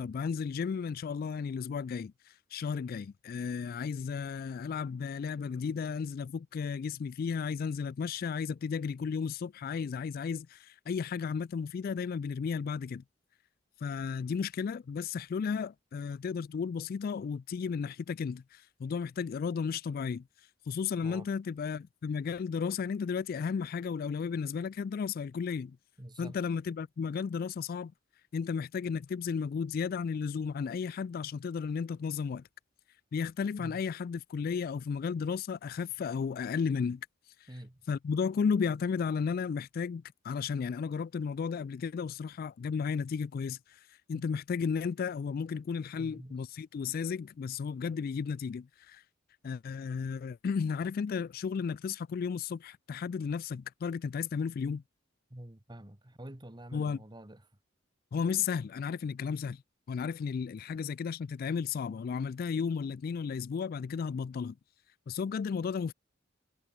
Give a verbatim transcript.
بنزل جيم ان شاء الله يعني الاسبوع الجاي، الشهر الجاي. آه عايز آه، العب لعبه جديده انزل افك جسمي فيها، عايز انزل اتمشى، عايز ابتدي اجري كل يوم الصبح، عايز عايز عايز اي حاجه عامه مفيده دايما بنرميها لبعد كده. فدي مشكله، بس حلولها آه تقدر تقول بسيطه وبتيجي من ناحيتك انت. الموضوع محتاج اراده مش طبيعيه، خصوصا لما انت اه تبقى في مجال دراسه. يعني انت دلوقتي اهم حاجه والاولويه بالنسبه لك هي الدراسه الكليه. فانت بالظبط. لما تبقى في مجال دراسه صعب، انت محتاج انك تبذل مجهود زياده عن اللزوم عن اي حد عشان تقدر ان انت تنظم وقتك. بيختلف عن مم. اي حد في كليه او في مجال دراسه اخف او اقل منك. مم. فالموضوع كله بيعتمد على ان انا محتاج، علشان يعني انا جربت الموضوع ده قبل كده والصراحه جاب معايا نتيجه كويسه. انت محتاج ان انت، هو ممكن يكون الحل بسيط وساذج بس هو بجد بيجيب نتيجه. آه عارف انت شغل انك تصحى كل يوم الصبح تحدد لنفسك تارجت انت عايز تعمله في اليوم. مم. فاهمك، حاولت والله اعمل هو الموضوع ده. هو مش سهل، انا عارف ان الكلام سهل، وانا عارف ان ال- الحاجه زي كده عشان تتعمل صعبه، ولو عملتها يوم ولا اتنين ولا اسبوع بعد كده هتبطلها. بس هو بجد الموضوع ده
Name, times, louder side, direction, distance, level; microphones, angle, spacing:
voice 1, 0.0-13.0 13.8-20.2 20.7-25.8 26.2-27.9 28.3-32.4 33.1-37.1 37.4-37.5 37.9-49.0 49.4-54.8 56.7-57.0 58.1-59.6 59.9-64.6 65.1-65.9, left 6 dB, 50° left, 0.3 m, -34 dB
voice 2, 26.0-26.4 33.6-33.8 37.5-37.8 44.1-44.2 46.0-46.4 55.3-57.4, right 1 dB, 25° right, 1.6 m, -47 dB
head